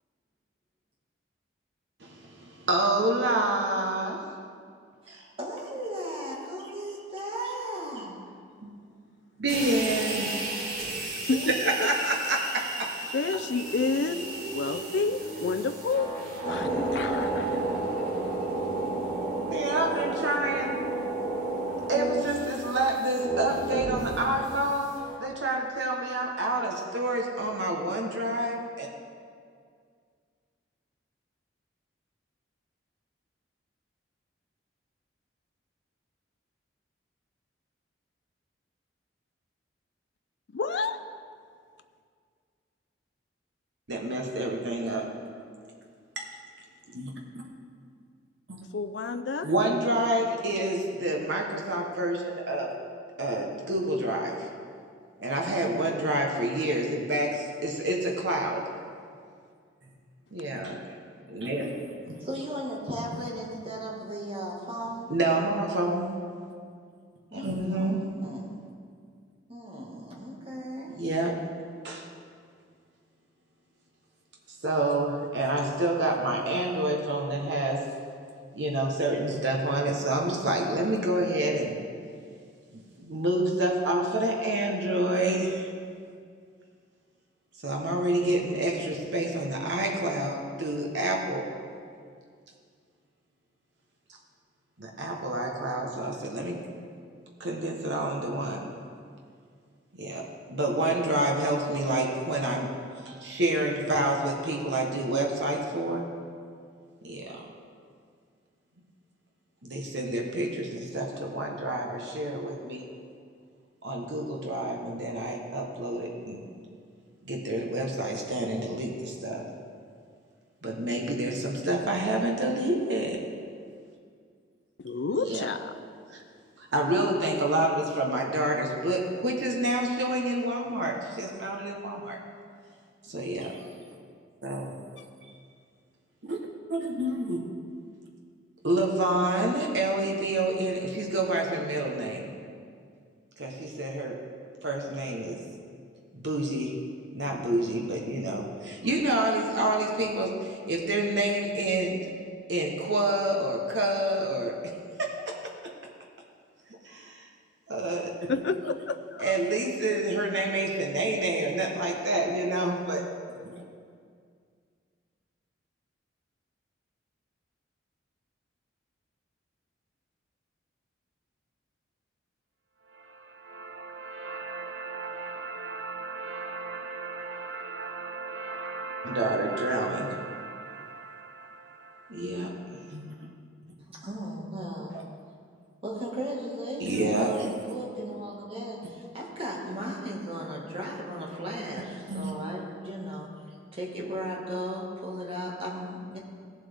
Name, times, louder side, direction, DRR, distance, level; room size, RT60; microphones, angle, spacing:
voice 1, 2.0-4.2 5.1-5.2 6.3-6.9 7.3-8.1 8.6-8.7 9.4-10.4 11.5-13.2 19.5-20.8 21.9-24.9 25.2-28.9 43.9-45.1 46.2-46.3 46.9-47.1 48.5-48.6 49.4-52.7 53.2-54.5 55.2-58.7 60.3-60.8 61.3-62.2 65.1-66.1 67.3-68.0 71.0-71.4 71.8-72.1 74.6-77.8 78.5-81.8 82.7-85.7 87.6-91.5 94.8-96.6 97.4-98.7 100.0-102.7 103.0-106.1 107.0-107.4 109.6-112.8 113.8-116.4 117.2-119.4 120.6-123.2 125.1-125.5 126.1-126.2 126.6-132.2 133.1-133.6 134.4-134.7 136.2-136.4 136.7-137.4 138.6-142.3 143.4-144.2 144.6-145.4 146.1-146.7 147.1-152.0 152.5-154.6 155.0-155.5 156.8-157.2 157.7-158.3 159.2-163.0 163.5-163.6 179.0-180.1 182.1-182.5 182.9-183.1 184.9-185.0 186.8-187.5 192.1-192.3, right 1 dB, 70° right, 1 dB, 1.1 m, -28 dB
voice 2, 5.0-8.2 11.3-11.6 62.2-65.1 67.3-68.5 69.5-71.0 183.8-184.9 185.8-196.2, equal, 30° right, -2 dB, 1.8 m, -36 dB
sound 1, 9.5-25.2, right 2 dB, 50° right, 2.7 m, -32 dB
voice 3, 13.1-14.2 14.5-16.1 16.4-17.6 40.5-41.0 48.7-49.5 124.8-125.7 158.3-159.4, left 4 dB, 70° left, 9 dB, 0.4 m, -29 dB
sound 2, 172.9-183.0, right 4 dB, 85° right, 0.7 m, -39 dB
17.0 x 7.5 x 3.5 m, 2.1 s
head